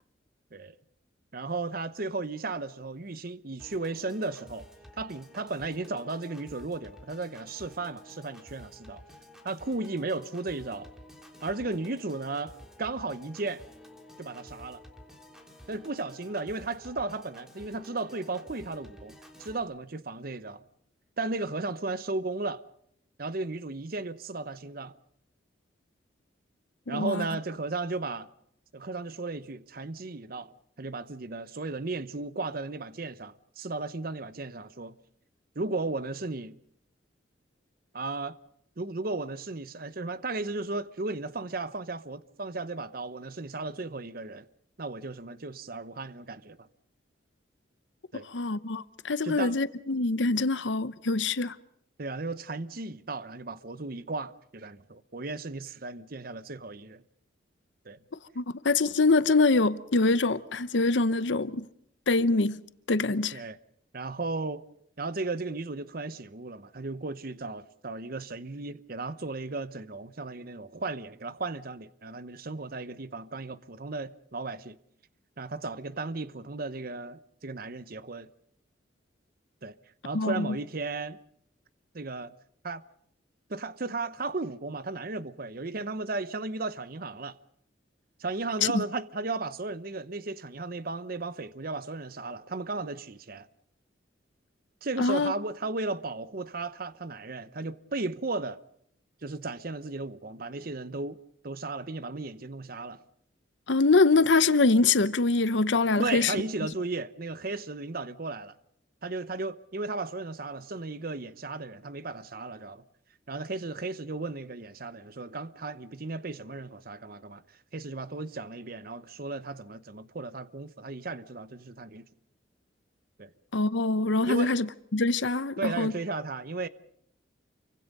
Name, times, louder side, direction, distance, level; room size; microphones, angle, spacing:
voice 1, 1.3-4.7 5.0-9.0 9.4-10.9 11.4-12.5 12.8-13.6 14.2-14.8 15.7-19.1 19.4-20.6 21.2-22.6 23.2-25.0 26.9-28.3 28.7-35.0 35.5-36.6 37.9-38.4 38.8-44.5 44.8-46.7 48.1-48.3 49.2-49.6 52.0-57.0 57.8-58.0 63.3-63.6 63.9-64.6 65.0-74.8 75.4-78.3 79.6-79.7 80.0-81.2 81.9-82.3 82.6-82.8 83.5-87.4 88.2-93.5 94.8-98.6 99.2-101.2 101.4-103.0 106.0-108.5 109.0-112.8 113.3-117.4 117.7-122.0 123.2-123.3 124.2-124.5 125.6-126.7, right 3 dB, 50° right, 0.9 m, -35 dB
Piano / Organ, 3.6-19.6, equal, 5° right, 3.4 m, -51 dB
voice 2, 26.9-27.2 48.3-51.5 58.4-61.7 62.1-62.6 62.9-63.4 80.1-80.5 88.6-88.8 95.0-95.3 103.7-106.4 123.5-124.7 124.9-125.9, left 3 dB, 75° left, 0.8 m, -24 dB
29.0 x 24.5 x 5.4 m
head